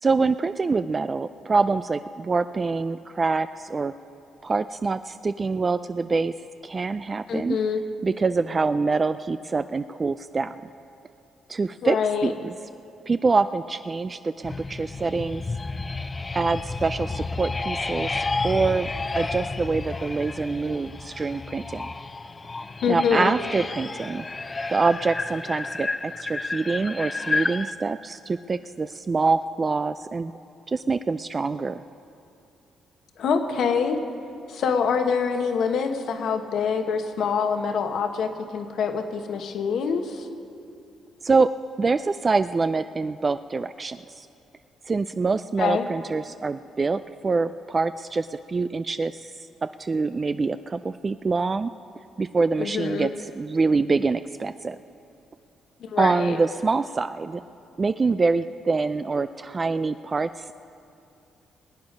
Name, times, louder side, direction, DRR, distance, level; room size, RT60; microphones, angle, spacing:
voice 1, 0.0-3.9 4.4-6.3 6.6-7.6 8.0-10.6 11.5-12.0 12.2-12.5 13.1-15.4 16.3-18.9 19.2-21.9 22.9-24.2 24.7-30.3 30.7-31.8 41.2-41.5 41.8-44.3 44.9-49.5 49.8-51.7 52.2-54.8 56.0-57.4 57.8-60.6, right 4 dB, 30° right, 11 dB, 0.3 m, -25 dB
voice 2, 7.3-7.8 11.8-12.3 22.8-23.3 33.2-34.0 34.5-40.3 45.6-45.8 52.6-53.1 55.8-56.4, left 6 dB, 70° left, 6 dB, 1.2 m, -25 dB
sound 1, 14.4-27.7, left 3 dB, 25° left, 0.5 m, -31 dB
21.5 x 8.8 x 5.3 m, 2.6 s
cardioid pair, 90°, 0 cm